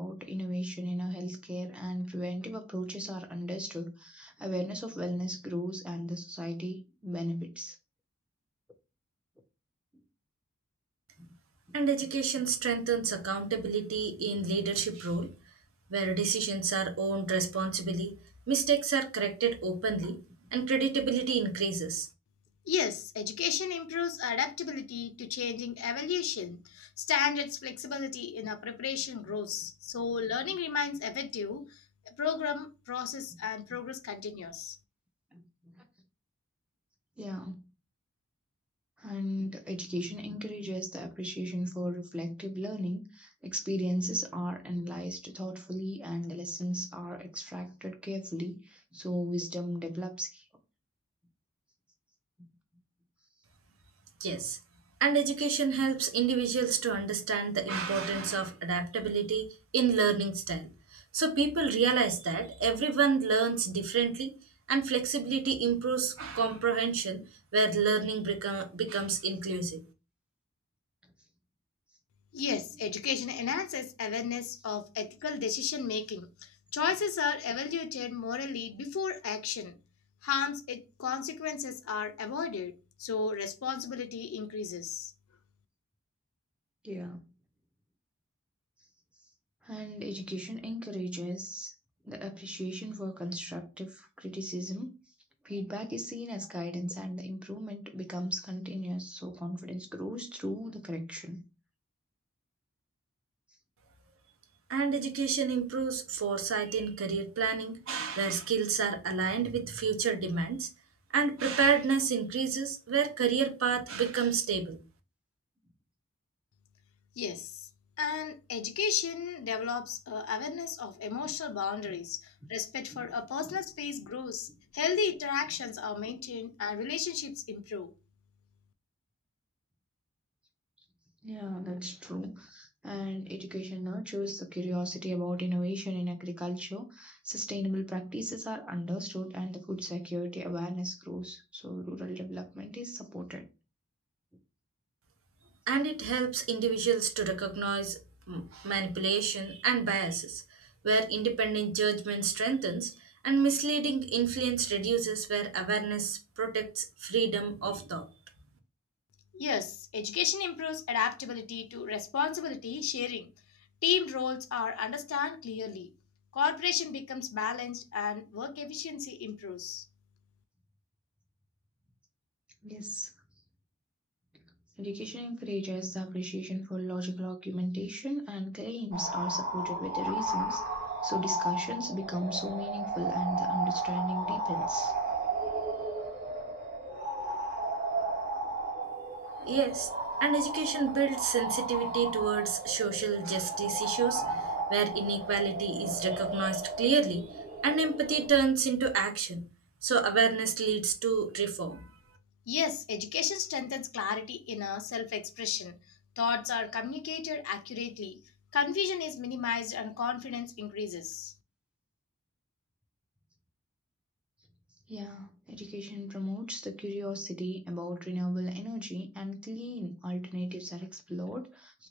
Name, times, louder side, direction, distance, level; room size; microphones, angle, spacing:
voice 1, 0.0-7.8 11.2-11.3 35.3-35.5 35.7-35.8 37.2-37.6 39.0-50.4 86.8-87.3 89.6-91.8 92.0-95.0 95.4-101.5 122.9-123.1 131.2-143.5 172.6-173.1 174.8-185.0 214.9-221.9, equal, 5° right, 0.4 m, -36 dB
voice 2, 11.7-15.3 15.9-18.1 18.5-20.2 20.5-22.1 54.2-54.6 55.0-59.5 59.7-64.3 64.7-67.2 67.5-69.8 104.7-110.7 111.1-114.8 145.7-148.0 148.3-150.4 150.8-152.9 153.2-158.0 189.4-189.9 190.2-197.3 197.6-199.5 199.8-201.8, right 5 dB, 70° right, 0.6 m, -29 dB
voice 3, 22.7-31.8 32.1-34.8 72.3-79.7 80.2-82.7 83.0-85.1 117.2-117.7 118.0-124.5 124.7-127.9 159.3-163.3 163.8-165.9 166.3-169.8 202.5-205.8 206.2-208.2 208.5-211.3, left 7 dB, 80° left, 0.4 m, -33 dB
sound 1, 178.9-198.3, right 2 dB, 40° right, 0.9 m, -34 dB
3.2 x 2.5 x 3.1 m
head